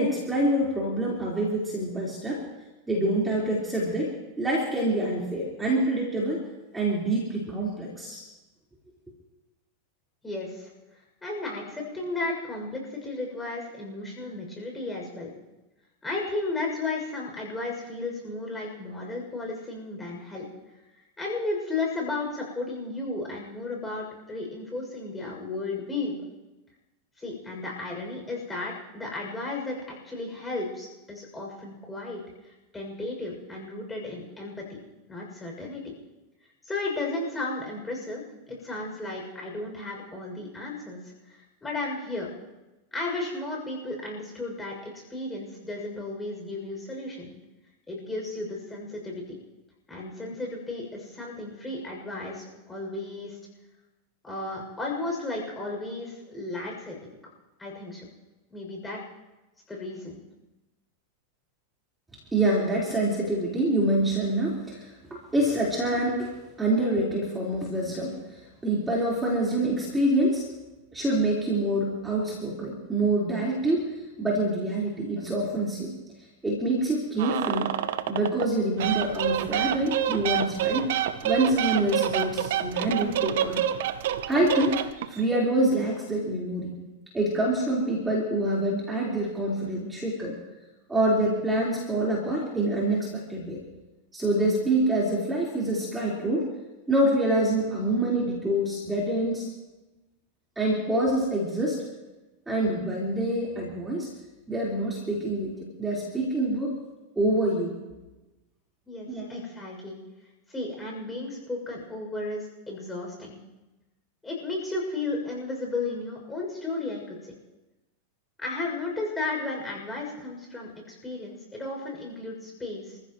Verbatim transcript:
explain your problem away with simple steps. They don't have to accept that life can be unfair, unpredictable, and deeply complex. Yes, and accepting that complexity requires emotional maturity as well. I think that's why some advice feels more like moral policing than help. I mean, it's less about supporting you and more about reinforcing their worldview. See, and the irony is that the advice that actually helps is often quiet, tentative, and rooted in empathy, not certainty. So it doesn't sound impressive. It sounds like I don't have all the answers, but I'm here. I wish more people understood that experience doesn't always give you solution. It gives you the sensitivity. And sensitivity is something free advice always uh, almost like always lacks, I think. I think so. Maybe that's the reason. Yeah, that sensitivity you mentioned now is such an underrated form of wisdom. People often assume experience should make you more outspoken, more directive, but in reality, it softens you. It makes you careful because you remember how fragile you once felt when someone else words landed too hard. I think free advice lacks that memory. It comes from people who haven't had their confidence shaken or their plans fall apart in unexpected way. So they speak as if life is a straight road, not realizing how many detours, dead ends, and pauses exist. And when they advise, they are not speaking with you; they are speaking wo- over you. Yes, exactly. See, and being spoken over is exhausting. It makes you feel invisible in your own story, I could say. I have noticed that when advice comes from experience, it often includes space.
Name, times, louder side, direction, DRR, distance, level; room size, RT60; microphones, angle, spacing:
voice 1, 0.0-2.4 2.9-4.1 4.4-6.4 6.7-8.2 62.3-66.3 66.6-70.4 70.9-75.9 76.4-77.7 78.1-80.9 81.2-83.6 84.3-86.8 87.1-90.3 90.9-93.6 94.1-96.5 96.9-99.5 100.6-101.8 102.5-104.1 104.5-105.5 105.8-106.7 107.2-107.7 109.1-109.2, right 1 dB, 10° right, -5 dB, 4.4 m, -26 dB
voice 2, 10.2-10.7 11.2-15.3 16.0-20.5 21.2-26.3 27.2-34.8 35.1-35.9 36.6-42.3 42.9-47.3 47.9-49.2 49.9-53.4 54.2-57.1 57.6-58.0 58.5-59.0 59.7-60.2 108.9-110.0 110.5-113.4 114.2-117.3 118.4-123.0, left 2 dB, 15° left, -1 dB, 6.8 m, -34 dB
sound 1, 77.2-78.5 78.8-85.2, right 10 dB, 70° right, 0.9 m, -28 dB
29.0 x 15.5 x 3.1 m, 1.1 s
hypercardioid pair, 110°, 0 cm